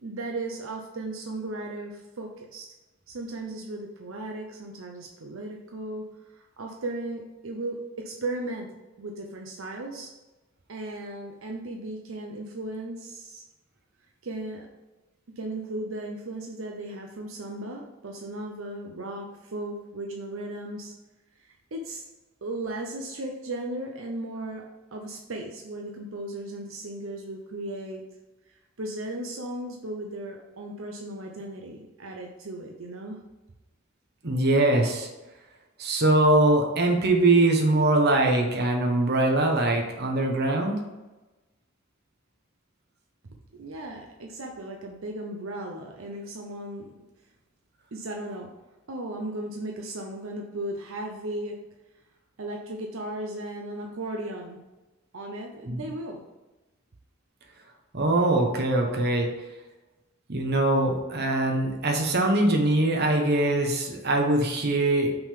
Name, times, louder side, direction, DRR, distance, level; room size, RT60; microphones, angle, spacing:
voice 1, 0.0-2.7 3.1-8.7 9.0-10.1 10.7-13.4 14.2-14.7 15.4-20.9 21.4-22.0 22.4-28.0 28.5-33.2 43.5-46.9 47.9-48.5 48.9-51.6 52.4-54.6 55.1-56.2, right 1 dB, 80° right, 1 dB, 0.7 m, -36 dB
voice 2, 34.2-35.1 35.8-40.8 55.7-55.8 57.9-59.3 60.3-65.1, right 2 dB, 55° right, 2 dB, 1.1 m, -22 dB
5.9 x 3.8 x 5.2 m, 1.1 s
head